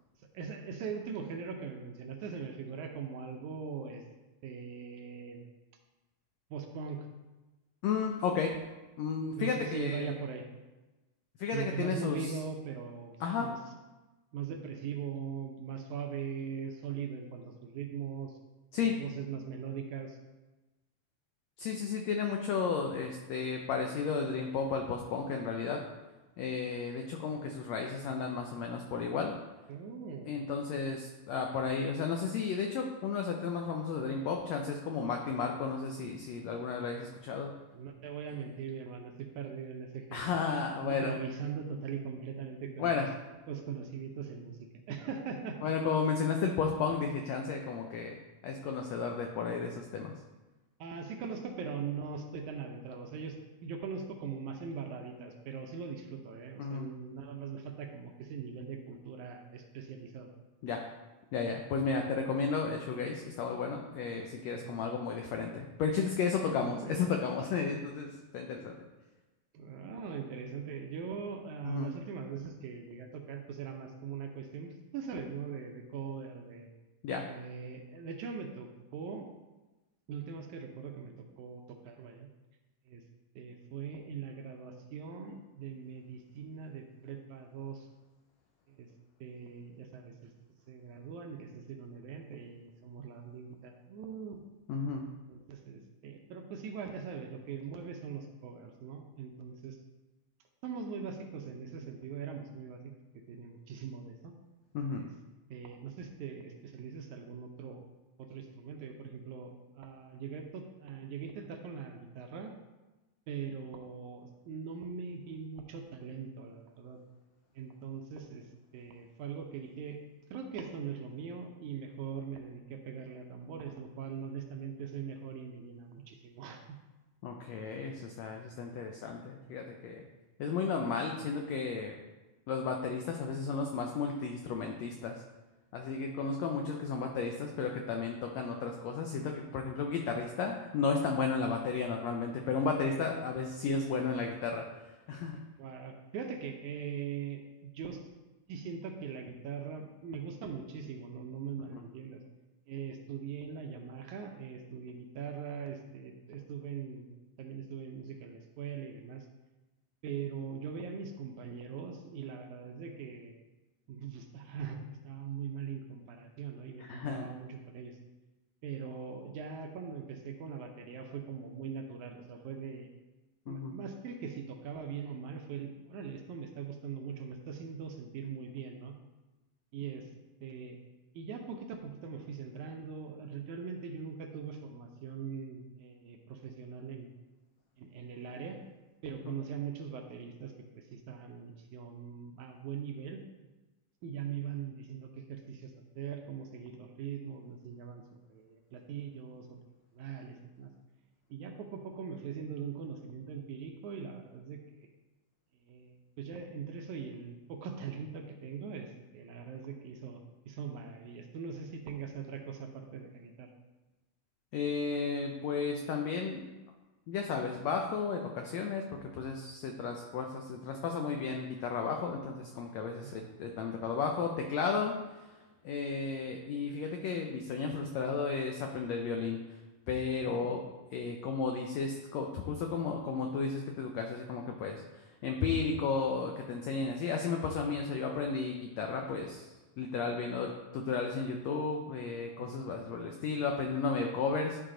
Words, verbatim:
Ese, ese último género que me mencionaste se me figura como algo, este, post-punk. Mm, ok. Mm, No sé fíjate si vaya que, por ahí. fíjate Como que que más tiene sus... movido, pero Ajá. más, más depresivo, más suave, sólido en cuanto a sus ritmos, Sí, voces más melódicas. sí, sí, sí, tiene mucho este, parecido el Dream Pop al post-punk en realidad. Eh, de hecho, como que sus raíces andan más o menos por igual. Mm, Entonces, ah, por ahí, o sea, no sé si, de hecho, uno de los artistas más famosos de Dream Pop, chance es como Mac DiMarco, no sé si, si alguna vez lo hayas escuchado. no te voy a mentir, mi hermano, estoy perdido en ese género. Ah, bueno, Improvisando total y completamente con bueno, mis pocos conocimientos en música. bueno, como mencionaste el post-punk, dije chance como que es conocedor de por ahí de esos temas. Ah, sí conozco, pero no estoy tan adentrado. O sea, yo, es- yo conozco como más embarraditas, pero sí lo disfruto, ¿eh? O sea, Ujú. nada más me falta como que ese nivel de cultura especializado. Ya, ya, ya. Pues mira, te recomiendo el shoegaze, está muy bueno, eh, si quieres como algo muy diferente. Pero el chiste es que eso tocamos, eso tocamos, entonces está interesante. Ah, interesante. Yo, ah, Ujú. las últimas veces que llegué a tocar, pues era más como una cuestión, pues tú sabes, ¿no? De, de cover, de, Ya. de... De hecho, me tocó, la última vez que recuerdo que me tocó tocar, vaya, este, fue en la graduación de medicina de prepa dos. Este, ya sabes, este, se gradúan y les hacen un evento y somos la banda invitada. Uh, Ujú. entonces, este, pero pues igual, ya sabes, lo que mueve son los covers, ¿no? Entonces, somos muy básicos en ese sentido, éramos muy básicos, que tiene muchísimo de eso. Ujú. Este, no sé si te especialices en algún otro, otro instrumento. Yo, por ejemplo, ah, llegué a to- ah, llegué a intentar con la guitarra, pero no me vi mucho talento, la verdad. Entonces, este, fue algo que dije, creo que esto no es lo mío y mejor me dediqué a pegarle a tambores, lo cual honestamente soy mejor y me llena muchísimo. Ok, eso está, eso está interesante. Fíjate que es muy normal, siento que los bateristas a veces son los más multiinstrumentistas. Así que conozco a muchos que son bateristas, pero que también tocan otras cosas. Siento que, por ejemplo, un guitarrista no es tan bueno en la batería normalmente, pero un baterista a veces sí es bueno en la guitarra. Guau, fíjate que eh, yo sí siento que la guitarra me gusta muchísimo, no, no me Ujú. malentiendas. Eh, estudié en la Yamaha, eh, estudié guitarra, este, estuve en, también estuve en música en la escuela y demás. Pero yo veía a mis compañeros y la verdad es de que pues, estaba, estaba muy mal en comparación, ¿no? Y me comparaba mucho con ellos. Pero ya cuando empecé con la batería fue como muy natural, o sea, fue de, m- Ujú. más que el que si tocaba bien o mal, fue el, órale, esto me está gustando mucho, me está haciendo sentir muy bien, ¿no? Y este, y ya poquito a poquito me fui centrando. Re- Realmente yo nunca tuve formación eh, profesional en, en, en el área, pero conocí a muchos bateristas que pues sí estaban muchísimo a buen nivel y ya me iban diciendo qué ejercicios hacer, cómo seguir los ritmos, me enseñaban sobre platillos, sobre pedales y demás. Y ya poco a poco me fui haciendo de un conocimiento empírico y la verdad es de que eh, pues ya entre eso y el poco talento que tengo, este, la verdad es de que hizo, hizo maravillas. Tú no sé si tengas otra cosa aparte de la guitarra. Eh, pues también, ya sabes, bajo en ocasiones, porque pues es- se traspasa, se traspasa muy bien guitarra bajo, entonces como que a veces he, he también tocado bajo, teclado, eh, y fíjate que mi sueño frustrado es aprender violín, pero eh, como dices, co- justo como, como tú dices que te educaste así como que pues empírico, que te enseñen así, así me pasó a mí, o sea, yo aprendí guitarra pues literal viendo tutoriales en YouTube, eh, cosas por el estilo, aprendiendo medio covers.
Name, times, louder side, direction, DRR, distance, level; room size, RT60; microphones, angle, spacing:
voice 1, 0.2-4.0 4.4-5.5 6.5-7.1 9.4-10.5 11.5-13.6 14.3-18.4 18.8-20.2 29.7-30.3 37.7-43.1 43.5-45.7 50.8-60.3 64.5-64.8 66.6-67.0 69.5-76.7 77.3-79.3 80.1-82.3 82.9-83.0 83.4-87.9 88.7-88.9 89.2-90.3 90.7-94.4 95.3-99.8 100.6-102.8 103.3-104.3 104.9-105.1 105.5-107.9 108.2-112.5 113.3-117.0 117.6-118.5 118.7-120.0 120.3-126.6 145.6-148.1 148.5-152.2 152.7-159.3 160.0-163.3 163.9-168.0 168.6-172.9 173.5-179.0 179.7-180.1 180.4-180.8 181.1-187.1 187.8-188.6 189.0-193.2 194.0-199.6 199.9-200.7 201.3-204.9 205.6-213.5 223.0-223.3 230.3-230.6 242.4-242.6, right 6 dB, 75° right, 4 dB, 1.9 m, -41 dB
voice 2, 7.8-8.5 9.0-10.1 11.4-12.3 13.2-13.5 18.7-18.9 21.6-25.8 26.4-29.3 30.2-37.5 40.1-41.2 42.8-43.1 45.6-50.1 56.6-56.9 60.6-60.8 61.3-68.7 71.6-71.9 77.0-77.2 94.7-95.0 104.7-105.1 127.2-130.0 130.4-131.9 132.5-135.2 135.7-144.6 145.1-145.4 151.7-151.8 166.9-167.3 173.5-173.7 189.2-189.3 214.5-216.4 217.1-224.9 225.6-229.4 229.9-230.6 230.9-239.5 239.8-244.6, left 5 dB, 85° left, 3 dB, 1.5 m, -33 dB
11.0 x 4.8 x 3.8 m, 1.1 s
omnidirectional pair, 3.8 m